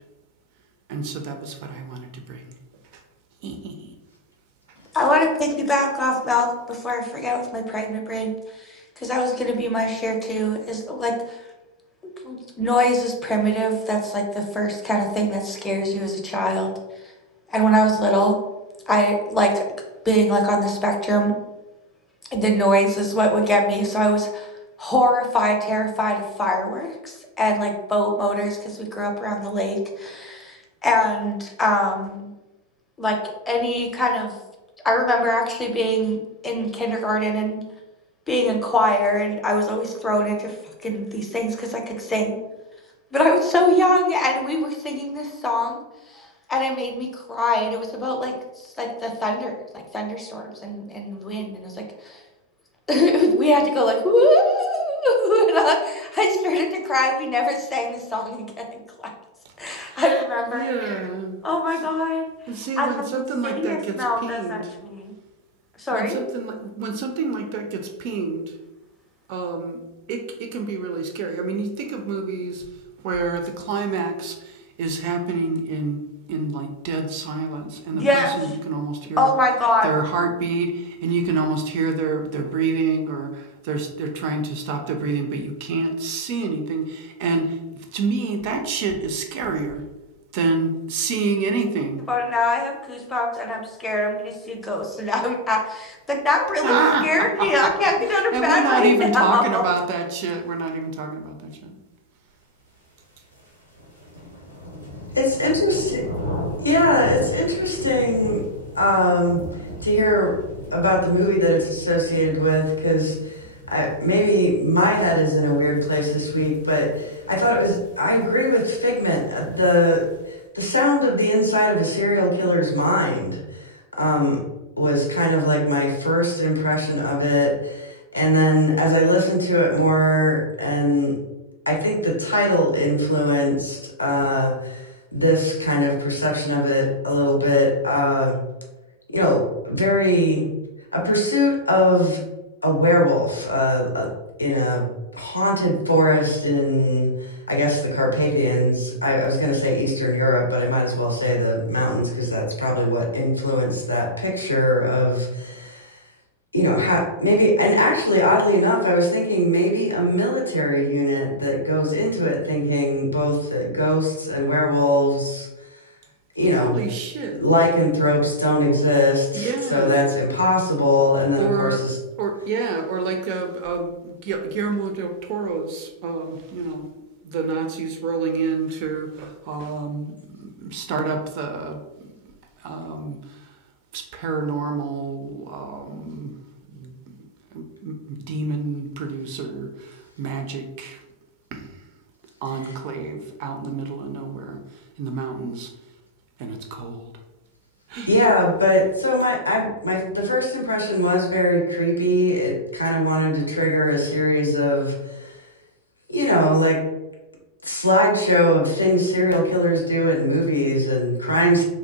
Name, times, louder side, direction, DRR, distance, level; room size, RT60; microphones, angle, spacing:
voice 1, 0.9-2.4 3.4-3.7 59.8-60.0 60.5-61.4 62.5-64.7 65.9-68.5 69.3-69.8 70.1-72.6 73.0-76.0 76.3-79.3 79.8-87.5 87.9-89.8 90.3-92.0 96.6-97.7 98.3-101.7 166.6-167.4 169.3-170.1 171.4-171.8 172.2-176.8 177.2-180.1 180.4-181.8 182.6-183.2 183.9-186.3 186.7-189.9 190.2-191.0 191.5-191.7 192.4-194.6 195.0-195.7 196.4-197.1 197.9-198.1, right 4 dB, 45° right, 5 dB, 0.4 m, -27 dB
voice 2, 5.0-11.4 12.2-16.7 17.5-18.4 18.9-19.6 20.0-21.3 22.3-24.5 24.8-32.3 33.0-33.2 33.5-34.3 34.8-36.2 36.4-37.6 38.3-40.6 40.8-42.4 43.1-45.8 46.1-48.3 48.8-49.6 49.9-52.2 52.9-59.1 59.6-61.0 61.4-62.3 62.5-65.1 65.8-66.2 77.9-78.5 79.2-79.9 92.1-99.6, left 1 dB, 15° left, 1 dB, 0.5 m, -22 dB
sound 1, 102.8-120.4, left 1 dB, 85° right, 0.7 m, -36 dB
voice 3, 105.1-106.0 106.6-108.4 108.8-109.4 109.8-110.3 110.7-113.4 113.7-123.7 124.0-124.4 124.8-131.1 131.7-138.4 139.1-140.5 140.9-142.2 142.6-144.1 144.4-155.9 156.5-165.5 166.4-166.8 167.3-172.0 192.6-192.7 198.1-205.3 206.1-206.8 207.6-211.6, left 1 dB, 80° left, 1 dB, 0.4 m, -20 dB
2.6 x 2.1 x 2.7 m, 1.0 s
figure-of-eight pair, 90°, 0 cm